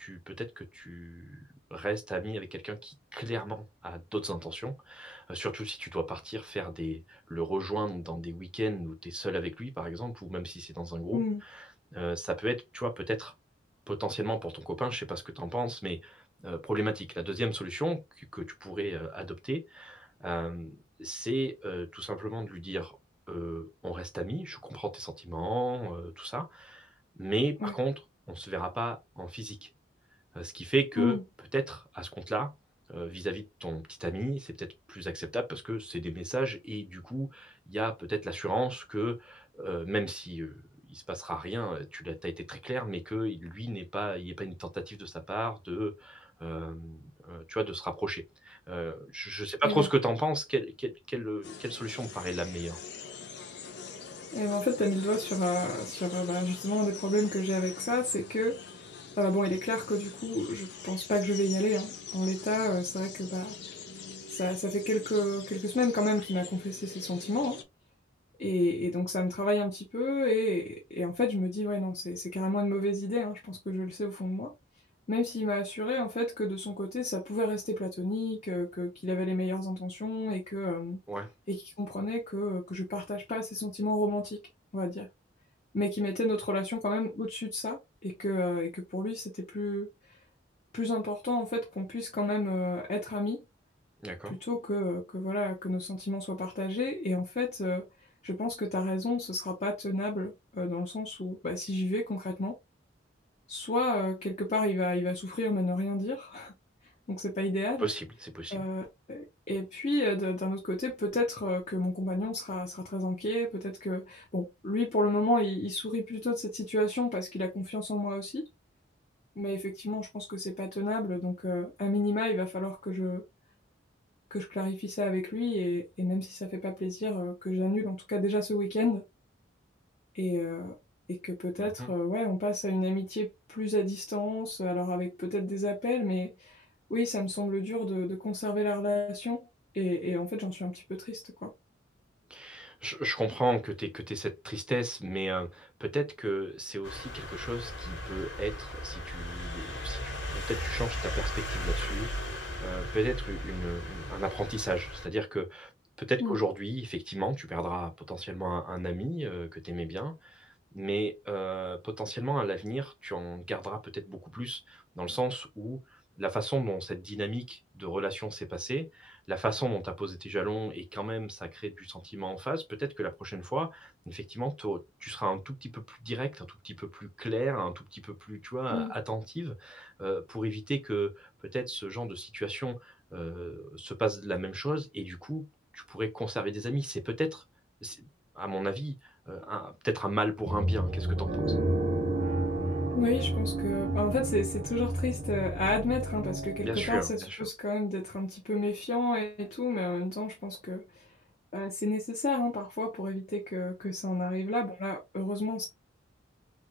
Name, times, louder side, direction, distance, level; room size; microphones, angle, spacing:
voice 1, 0.0-11.2 11.5-11.6 11.9-13.3 13.9-23.0 23.3-26.9 27.2-28.0 28.3-29.7 30.3-31.2 31.5-32.5 32.9-40.6 40.9-52.8 81.1-81.3 94.0-94.4 107.8-108.6 131.6-131.9 142.3-155.7 156.0-165.8 166.2-185.5 185.7-187.4 187.8-188.1 188.3-191.6 196.6-197.5, right 1 dB, 5° right, 0.7 m, -34 dB
voice 2, 11.1-11.4 27.6-27.7 31.0-31.2 49.6-49.9 54.3-58.6 59.2-63.6 64.3-67.6 68.4-74.5 75.1-81.0 81.5-84.4 84.7-85.1 85.7-89.9 90.7-93.4 94.3-97.8 98.2-102.6 103.5-106.5 107.1-107.9 108.5-118.4 119.4-123.2 124.3-129.0 130.1-130.7 131.1-136.6 136.9-139.5 139.7-141.5 156.2-156.4 178.7-178.9 192.9-200.8 201.5-205.7, left 1 dB, 40° left, 0.8 m, -31 dB
sound 1, 51.4-67.6, left 6 dB, 65° left, 0.6 m, -44 dB
sound 2, 146.8-155.1, equal, 85° left, 1.7 m, -36 dB
sound 3, 190.4-197.0, right 1 dB, 40° right, 0.7 m, -31 dB
4.2 x 2.2 x 2.9 m
head